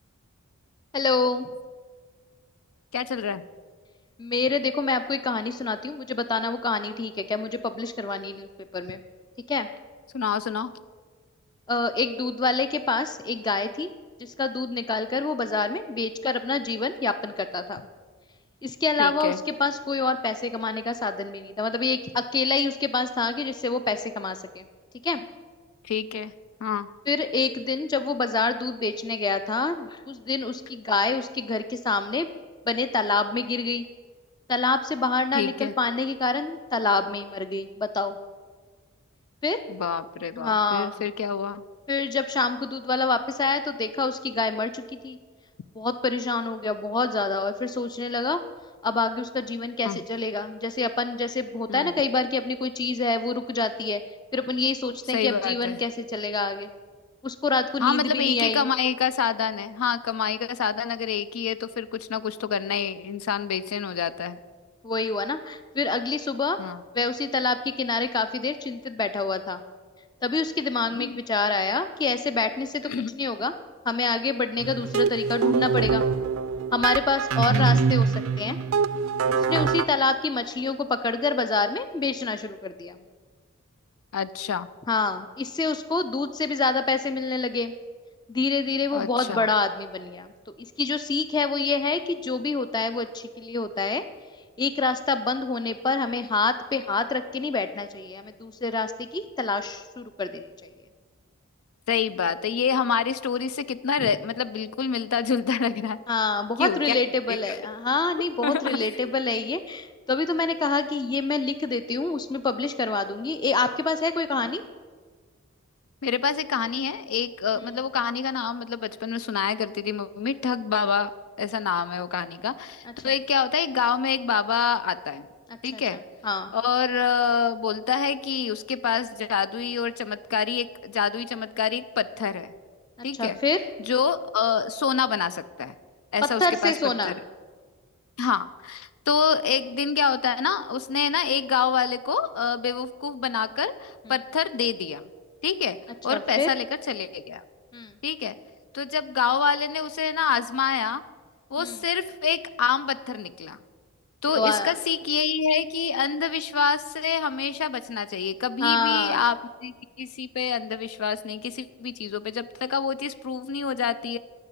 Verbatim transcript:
Hello. क्या चल रहा है? मेरे देखो, मैं आपको एक कहानी सुनाती हूँ, मुझे बताना वो कहानी ठीक है क्या, मुझे पब्लिश करवानी है न्यूज़पेपर में। ठीक है। सुनाओ सुनाओ। अ, एक दूध वाले के पास एक गाय थी, जिसका दूध निकालकर वो बाजार में बेचकर अपना जीवन यापन करता था। इसके अलावा ठीक है। उसके पास कोई और पैसे कमाने का साधन भी नहीं था, मतलब ये एक अकेला ही उसके पास था कि जिससे वो पैसे कमा सके। ठीक है। ठीक है। हाँ। फिर एक दिन जब वो बाजार दूध बेचने गया था, उस दिन उसकी गाय उसके घर के सामने बने तालाब में गिर गई। तालाब से बाहर ना ठीक निकल है। पाने के कारण तालाब में ही मर गई। बताओ। फिर बाप रे बाप, फिर हाँ, फिर क्या हुआ? फिर जब शाम को दूध वाला वापस आया तो देखा उसकी गाय मर चुकी थी। बहुत परेशान हो गया, बहुत ज्यादा, और फिर सोचने लगा अब आगे उसका जीवन कैसे हाँ। चलेगा। जैसे अपन, जैसे होता है ना हम्म। कई बार कि अपनी कोई चीज है वो रुक जाती है, फिर अपन यही सोचते हैं कि सही अब बात है। जीवन कैसे चलेगा आगे। उसको रात को हाँ, नींद मतलब भी नहीं एक ही आई। कमाई का साधन है। हाँ, कमाई का साधन अगर एक ही है तो फिर कुछ ना कुछ तो करना ही, इंसान बेचैन हो जाता है। वही हुआ ना। फिर अगली सुबह हाँ। वह उसी तालाब के किनारे काफी देर चिंतित बैठा हुआ था। तभी उसके दिमाग में एक विचार आया कि ऐसे बैठने से तो कुछ नहीं होगा, हमें आगे बढ़ने का दूसरा तरीका ढूंढना पड़ेगा। हमारे पास और रास्ते हो सकते हैं। उसने उसी तालाब की मछलियों को पकड़कर बाजार में बेचना शुरू कर दिया। अच्छा। हाँ, इससे उसको दूध से भी ज्यादा पैसे मिलने लगे। धीरे धीरे वो बहुत अच्छा। बड़ा आदमी बन गया। तो इसकी जो सीख है वो ये है कि जो भी होता है वो अच्छे के लिए होता है। एक रास्ता बंद होने पर हमें हाथ पे हाथ रख के नहीं बैठना चाहिए, हमें दूसरे रास्ते की तलाश शुरू कर देनी चाहिए। सही बात है। ये हमारी स्टोरी से कितना रे- मतलब बिल्कुल मिलता जुलता लग रहा है। हाँ, बहुत क्यों क्या? रिलेटेबल है। हाँ नहीं, बहुत रिलेटेबल है ये। तो अभी तो मैंने कहा कि ये मैं लिख देती हूँ, उसमें पब्लिश करवा दूंगी। ए, आपके पास है कोई कहानी? मेरे पास एक कहानी है। एक अ, मतलब वो कहानी का नाम, मतलब बचपन में सुनाया करती थी मम्मी, ठग बाबा ऐसा नाम है वो कहानी का। तो अच्छा। एक क्या होता है, एक गांव में एक बाबा आता है। अच्छा ठीक है। अच्छा। हाँ। और अ, बोलता है कि उसके पास जादुई और चमत्कारी एक जादुई चमत्कारी एक पत्थर है। ठीक अच्छा, है। फिर? जो अ, सोना बना सकता है, ऐसा पत्थर उसके से पास सोना? पत्थर है। हाँ। तो एक दिन क्या होता है ना, उसने ना एक गांव वाले को अ, बेवकूफ बनाकर हम्म। पत्थर दे दिया। ठीक है। अच्छा, और पैसा फिर? लेकर चले गया। हम्म। ठीक है। तो जब गांव वाले ने उसे ना आजमाया, वो हम्म। सिर्फ एक आम पत्थर निकला। तो इसका वाह। सीख यही है कि अंधविश्वास से हमेशा बचना चाहिए। कभी भी हाँ। आपने किसी पे अंधविश्वास नहीं, किसी भी चीजों पे, जब तक वो चीज प्रूव नहीं हो जाती है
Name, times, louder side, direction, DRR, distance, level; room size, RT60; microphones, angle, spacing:
voice 1, 0.9-1.5 4.2-8.5 8.7-9.0 9.5-9.7 11.7-13.9 14.2-17.8 18.6-19.3 19.6-24.7 25.0-25.2 27.1-32.3 32.7-33.9 34.5-38.2 39.4-39.6 40.4-40.9 41.9-45.2 45.8-48.4 48.8-54.0 54.3-56.7 57.2-58.7 64.8-66.6 66.9-69.6 70.2-73.5 73.9-76.0 76.7-78.6 79.3-83.0 84.9-87.7 88.3-90.3 90.8-94.0 94.6-100.5 104.0-104.1 106.1-114.6 125.5-125.8 126.2-126.5 133.2-133.6 136.4-137.2 146.1-146.5 147.7-147.9 151.6-151.8 154.4-154.7 158.6-159.3, left 4 dB, 20° left, 11 dB, 0.4 m, -26 dB
voice 2, 2.9-3.4 10.1-10.7 19.0-19.4 25.8-26.3 26.6-26.9 35.3-35.7 39.7-41.6 49.8-50.0 51.7-51.9 55.1-55.8 57.8-64.4 66.6-66.8 70.9-71.2 72.9-73.1 77.5-77.7 84.1-84.7 88.9-89.5 101.9-106.0 106.6-107.0 107.3-107.5 108.4-109.1 116.0-121.1 121.4-125.3 125.6-126.0 126.5-132.5 133.0-133.4 133.9-135.8 136.1-136.7 137.0-137.1 138.2-145.0 145.4-145.8 146.0-147.4 148.0-148.3 148.7-151.0 151.5-153.6 154.2-159.4 159.6-164.2, left 7 dB, 90° left, 16 dB, 0.4 m, -26 dB
sound 1, 74.6-79.8, right 5 dB, 75° right, 0.4 m, -24 dB
10.5 x 5.6 x 8.2 m, 1.5 s
head